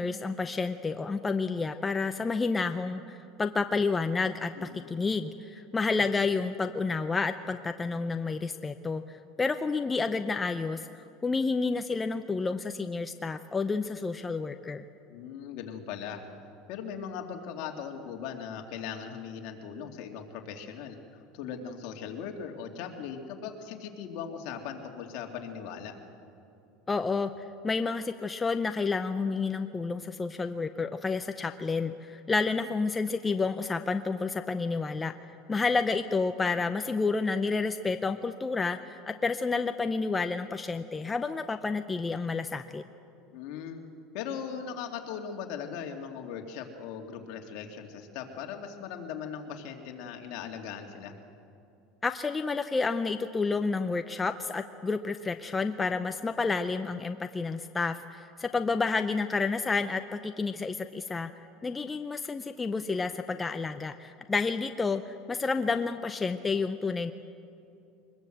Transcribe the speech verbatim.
nurse ang pasyente o ang pamilya para sa mahinahong pagpapaliwanag at pakikinig. Mahalaga yung pag-unawa at pagtatanong ng may respeto. Pero kung hindi agad naayos, humihingi na sila ng tulong sa senior staff o dun sa social worker. Hmm, ganun pala. Pero may mga pagkakataon po ba na kailangan humingi ng tulong sa ibang professional tulad ng social worker o chaplain kapag sensitibo ang usapan tungkol sa paniniwala? Oo, may mga sitwasyon na kailangang humingi ng tulong sa social worker o kaya sa chaplain, lalo na kung sensitibo ang usapan tungkol sa paniniwala. Mahalaga ito para masiguro na nirerespeto ang kultura at personal na paniniwala ng pasyente habang napapanatili ang malasakit. Hmm, pero nakakatulong ba talaga yung mga workshop o group reflection sa staff para mas maramdaman ng pasyente na inaalagaan sila? Actually, malaki ang naitutulong ng workshops at group reflection para mas mapalalim ang empathy ng staff. Sa pagbabahagi ng karanasan at pakikinig sa isa't isa, nagiging mas sensitibo sila sa pag-aalaga. At dahil dito, mas ramdam ng pasyente yung tunay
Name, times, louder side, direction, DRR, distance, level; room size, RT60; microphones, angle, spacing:
voice 1, 0.0-10.9 11.2-14.9 26.9-35.1 35.5-42.8 52.0-61.3 61.6-67.1, left 4 dB, 15° left, 8 dB, 0.6 m, -30 dB
voice 2, 4.6-4.9 15.1-16.2 16.7-25.9 43.3-43.8 44.1-51.1, left 7 dB, 60° left, 3 dB, 2.5 m, -39 dB
23.5 x 20.5 x 8.0 m, 2.7 s
supercardioid pair, 145°, 0 cm